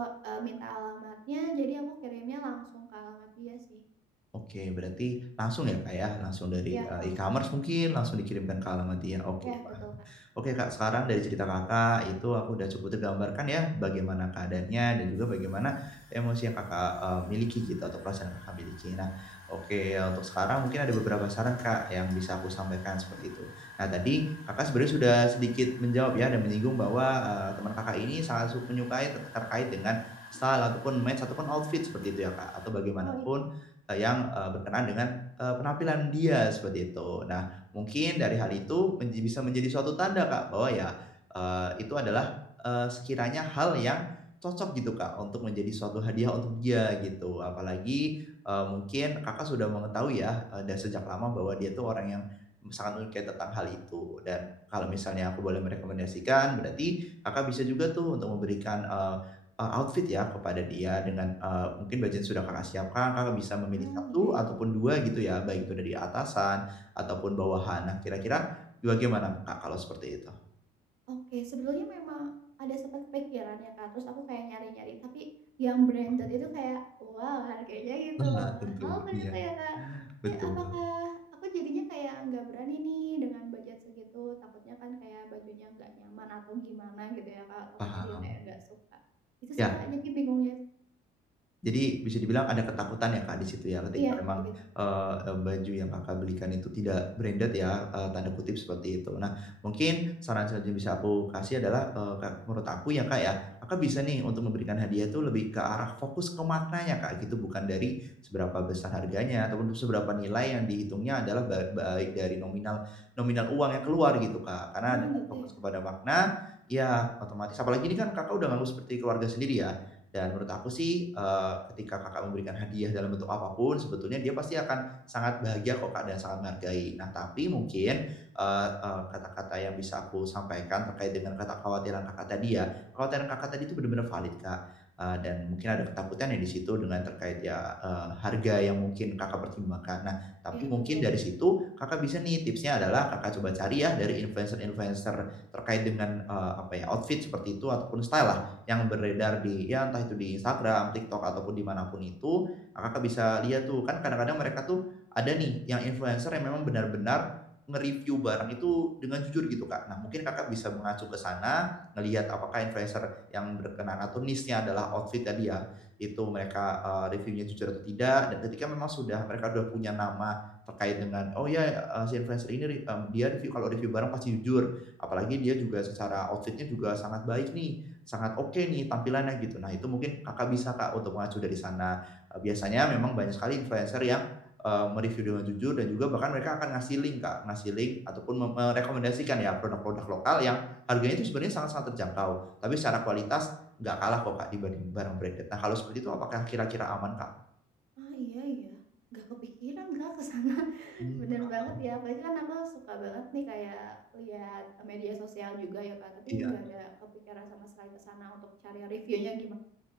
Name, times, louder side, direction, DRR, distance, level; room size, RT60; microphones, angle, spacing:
voice 1, 0.0-3.8 6.7-7.1 9.4-9.9 33.0-33.2 63.8-64.5 71.1-72.3 72.6-75.2 75.6-79.8 80.2-84.4 84.6-87.7 87.9-88.6 89.4-90.6 94.0-94.5 114.9-115.7 140.5-141.0 198.0-198.8 199.1-199.2 199.6-206.9 207.3-209.5, right 6 dB, 75° right, 5 dB, 0.5 m, -36 dB
voice 2, 4.3-9.6 10.1-30.0 30.3-33.4 33.9-40.9 41.3-42.3 42.6-44.1 44.4-48.1 48.4-52.2 52.6-59.2 59.6-63.8 64.1-68.4 68.8-70.3 78.2-79.3 79.8-80.0 80.4-80.6 87.8-88.3 89.6-89.7 91.6-94.4 94.8-103.4 103.7-107.9 108.3-115.1 115.6-116.4 116.7-119.7 120.1-121.6 121.9-124.8 125.1-132.7 132.9-134.6 135.0-145.2 145.5-148.4 148.7-152.5 152.8-154.8 155.2-157.3 157.7-161.7 161.9-165.6 166.0-170.4 170.8-174.7 175.0-177.7 178.1-184.2 184.6-190.6 190.9-192.4 192.6-193.5 193.8-197.3 201.0-201.2 206.3-206.5, equal, 5° left, 1 dB, 0.3 m, -31 dB
sound 1, 15.1-32.7, left 3 dB, 60° left, 0.6 m, -49 dB
2.8 x 2.1 x 2.8 m, 0.66 s
cardioid pair, 110°, 17 cm